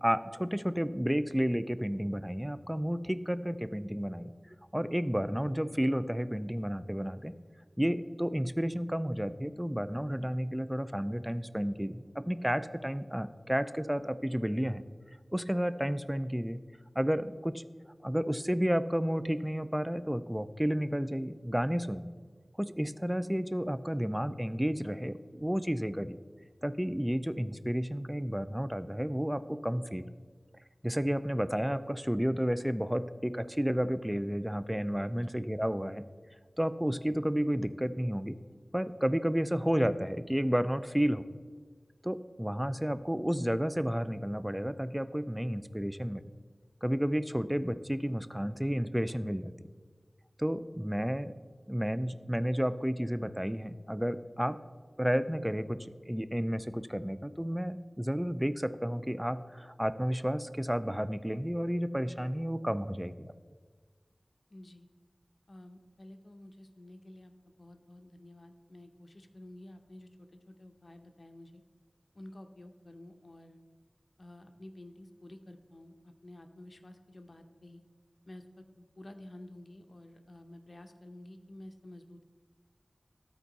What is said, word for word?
अ, छोटे-छोटे ब्रेक्स ले लेके पेंटिंग बनाइए, आपका मूड ठीक कर कर के पेंटिंग बनाइए। और एक बर्नआउट जब फ़ील होता है पेंटिंग बनाते-बनाते, ये तो इंस्पिरेशन कम हो जाती है, तो बर्नआउट हटाने के लिए थोड़ा फैमिली टाइम स्पेंड कीजिए। अपनी कैट्स के टाइम अ, कैट्स के साथ आपकी जो बिल्लियाँ हैं, उसके साथ टाइम स्पेंड कीजिए। अगर कुछ अगर उससे भी आपका मूड ठीक नहीं हो पा रहा है, तो एक वॉक के लिए निकल जाइए, गाने सुनिए। कुछ इस तरह से जो आपका दिमाग एंगेज रहे, वो चीज़ें करिए, ताकि ये जो इंस्पिरेशन का एक बर्नआउट आता है, वो आपको कम फ़ील हो। जैसा कि आपने बताया आपका स्टूडियो तो वैसे बहुत एक अच्छी जगह पे प्लेस है, जहाँ पे एनवायरनमेंट से घिरा हुआ है, तो आपको उसकी तो कभी कोई दिक्कत नहीं होगी। पर कभी-कभी ऐसा हो जाता है कि एक बर्नआउट फ़ील हो, तो वहाँ से आपको उस जगह से बाहर निकलना पड़ेगा ताकि आपको एक नई इंस्पिरेशन मिले। कभी-कभी एक छोटे बच्चे की मुस्कान से ही इंस्पिरेशन मिल जाती है। तो मैं मैं मैंने जो आपको ये चीज़ें बताई हैं, अगर आप प्रयत्न करें कुछ ये इनमें से कुछ करने का, तो मैं ज़रूर देख सकता हूँ कि आप आत्मविश्वास के साथ बाहर निकलेंगी और ये जो परेशानी है, वो कम हो जाएगी आपकी। जी। अ, पहले तो मुझे सुनने के लिए आपका बहुत-बहुत धन्यवाद। मैं कोशिश करूँगी आपने जो छोटे-छोटे उपाय बताए मुझे, उनका उपयोग करूँ और अ, अपनी पेंटिंग्स पूरी कर पाऊँ। आपने आत्मविश्वास की जो बात कही, मैं उस पर पूरा ध्यान दूँगी और अ, मैं प्रयास करूँगी कि मैं इससे मज़बूत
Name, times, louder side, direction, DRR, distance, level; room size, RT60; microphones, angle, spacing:
voice 1, 0.0-4.3 4.7-7.3 7.8-14.8 15.3-16.6 17.0-17.6 18.0-22.0 22.6-26.2 26.6-30.1 30.8-36.0 36.6-38.4 38.7-41.2 42.0-46.2 46.8-49.5 50.4-51.3 51.7-54.6 55.0-63.3, equal, 10° right, 13 dB, 0.3 m, -31 dB
voice 2, 35.1-35.4 64.5-64.9 65.5-71.6 72.1-73.6 74.2-77.8 78.3-82.2, left 1 dB, 70° left, 5 dB, 0.6 m, -51 dB
13.0 x 4.6 x 4.1 m, 1.5 s
wide cardioid pair, 55°, 0 cm